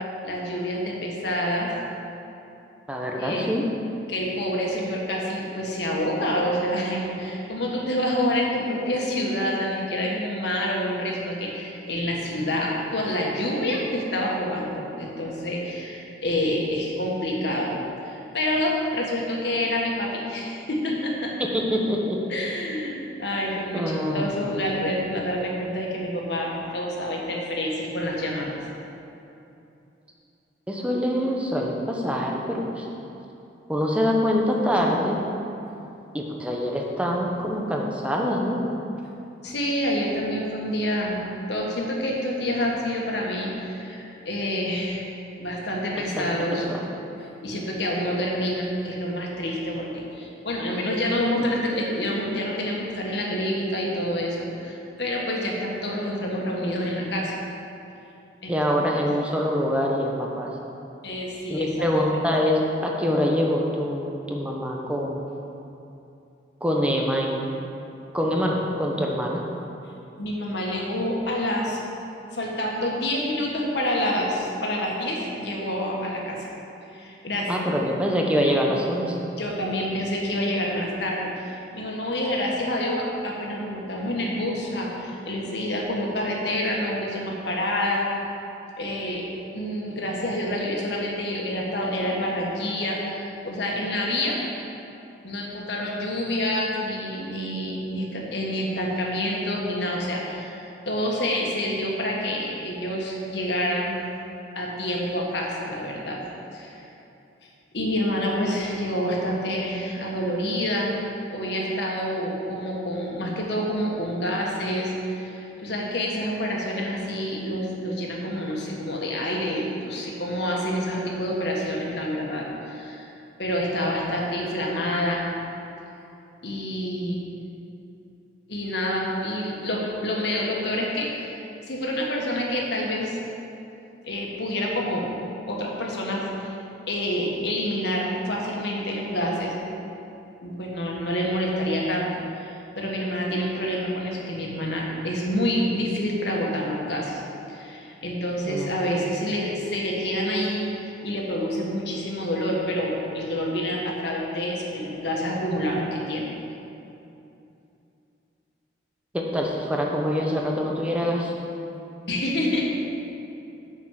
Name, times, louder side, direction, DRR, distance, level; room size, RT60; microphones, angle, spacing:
voice 1, 0.2-1.7 3.2-3.5 4.1-17.7 18.0-21.3 22.3-28.6 39.4-41.2 41.5-45.0 45.4-46.6 47.2-57.3 58.4-58.5 61.0-61.9 62.1-62.3 70.2-71.8 72.3-76.5 76.9-77.5 79.4-88.1 88.8-89.3 89.5-94.4 95.2-104.0 104.5-106.2 106.5-106.8 107.7-110.9 111.3-123.1 123.4-125.3 126.4-127.3 128.5-133.2 134.0-135.1 135.5-136.6 136.9-139.5 140.4-147.2 147.5-156.3 162.1-162.6, left 1 dB, 65° left, -2 dB, 1.6 m, -27 dB
voice 2, 2.9-3.6 21.4-22.2 23.7-24.6 30.7-32.9 33.7-35.2 36.1-38.7 46.1-46.3 46.7-46.8 58.5-60.5 61.5-65.2 66.6-67.5 68.1-69.4 77.5-79.3 148.4-148.7 148.9-149.0 159.1-161.3, equal, 5° right, -1 dB, 0.9 m, -25 dB
6.4 x 6.4 x 7.4 m, 2.8 s
head